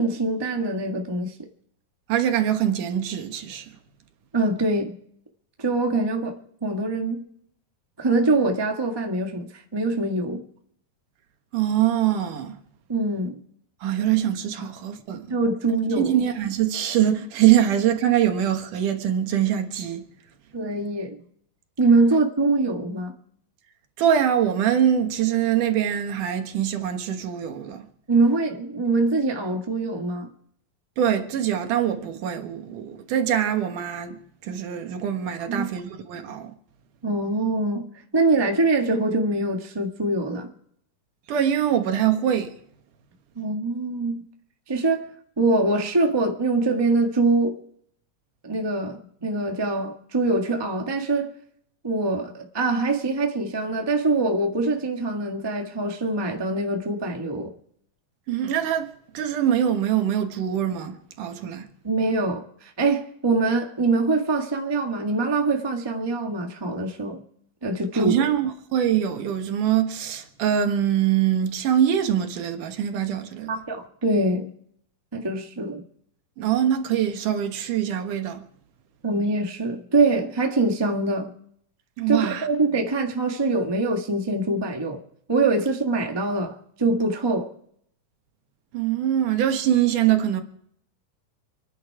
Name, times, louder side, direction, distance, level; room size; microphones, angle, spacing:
voice 1, 0.0-1.3 4.3-4.9 5.6-6.3 6.6-7.2 8.0-10.4 12.9-13.4 15.3-16.2 20.5-21.2 21.8-23.1 28.1-30.3 35.4-35.7 37.0-40.5 43.3-44.2 44.7-45.0 45.4-47.6 48.4-51.3 51.8-57.5 61.8-62.4 62.8-67.2 67.6-68.3 73.5-74.5 75.1-75.8 79.0-81.3 82.1-85.0 85.3-87.5, right 2 dB, 30° right, 0.4 m, -24 dB
voice 2, 2.1-3.7 11.5-12.6 13.8-15.3 16.0-20.0 24.0-27.9 31.0-36.5 41.3-42.5 58.3-58.9 59.1-61.7 67.9-73.6 76.4-78.4 82.0-82.5 88.7-90.4, right 10 dB, 70° right, 2.8 m, -23 dB
28.5 x 10.5 x 4.8 m
omnidirectional pair, 4.0 m